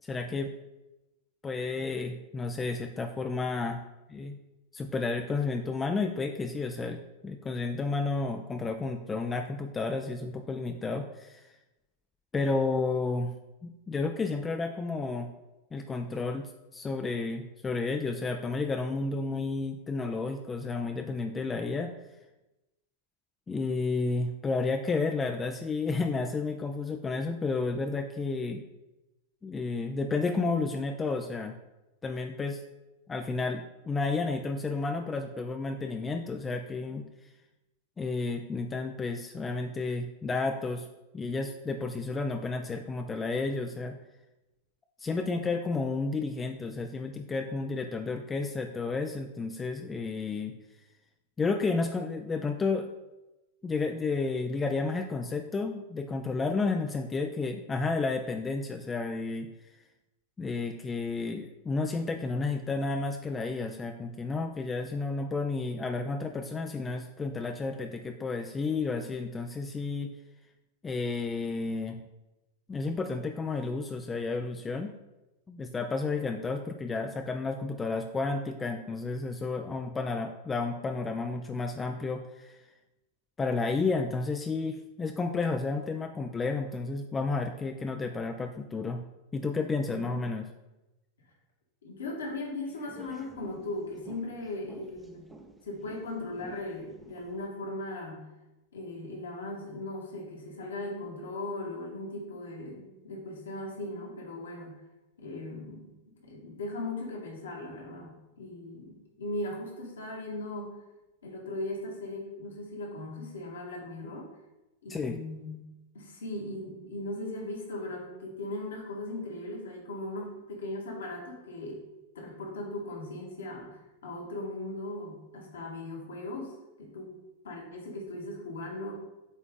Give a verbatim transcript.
¿Será que puede, no sé, de cierta forma eh, superar el conocimiento humano? Y puede que sí, o sea, el, el conocimiento humano comparado contra una computadora sí es un poco limitado, pero yo creo que siempre habrá como el control sobre, sobre ello, o sea, podemos llegar a un mundo muy tecnológico, o sea, muy dependiente de la I A. Y, pero habría que ver, la verdad sí me hace muy confuso con eso, pero es verdad que eh, depende de cómo evolucione todo, o sea, también pues al final una I A necesita un ser humano para su propio mantenimiento, o sea que eh, necesitan pues obviamente datos y ellas de por sí solas no pueden acceder como tal a ellos, o sea, siempre tiene que haber como un dirigente, o sea, siempre tiene que haber como un director de orquesta, de todo eso, entonces... eh, yo creo que nos con- de pronto llega- de- ligaría más el concepto de controlarnos en el sentido de que, ajá, de la dependencia, o sea, de, de que uno sienta que no necesita nada más que la I A, o sea, con que no, que ya si no, no puedo ni hablar con otra persona, sino es preguntarle a ChatGPT qué puedo decir o así, entonces sí, eh, es importante como el uso, o sea, y la evolución. Está a pasos agigantados porque ya sacaron las computadoras cuánticas, entonces eso da un panorama, da un panorama mucho más amplio para la I A, entonces sí es complejo, o sea, un tema complejo, entonces vamos a ver qué, qué nos depara para el futuro. ¿Y tú qué piensas más o menos? Yo también pienso más o menos como tú, que siempre eh, se puede controlar eh, de alguna forma eh, el avance, no sé, que se salga de control o algún tipo de, de cuestión así, ¿no? Pero bueno, eh, eh, deja mucho que pensar, la verdad. Y, y mira, justo estaba viendo el otro día esta serie, no sé si la conoces, se llama Black Mirror. Y Sí, sí, y, y no sé si has visto, pero que tienen unas cosas increíbles. Hay como unos pequeños aparatos que transportan tu conciencia a otro mundo, hasta videojuegos, que tú parece que estuvieses jugando.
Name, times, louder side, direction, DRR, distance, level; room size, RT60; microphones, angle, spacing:
voice 1, 0.0-0.5 1.4-3.8 4.1-4.4 4.7-11.5 12.3-13.3 13.6-15.3 15.7-21.9 23.5-28.6 29.4-31.5 32.0-32.6 33.1-37.3 38.0-40.9 41.1-44.0 45.0-50.6 51.4-52.9 53.6-59.5 60.4-70.1 70.8-72.0 72.7-74.9 75.5-82.6 83.4-89.0 89.3-90.5 114.9-115.2, left 3 dB, 20° left, 5 dB, 0.5 m, -31 dB
voice 2, 89.9-90.3 91.8-95.3 95.6-98.3 98.7-104.8 105.2-105.9 106.2-110.8 111.2-114.3 114.8-115.7 115.9-121.8 122.2-127.1 127.4-129.0, left 2 dB, 80° left, -1 dB, 1.9 m, -38 dB
sound 1, 92.2-97.5, right 2 dB, 10° right, 0.8 m, -52 dB
8.1 x 3.5 x 3.8 m, 1.0 s
hypercardioid pair, 95°, 0 cm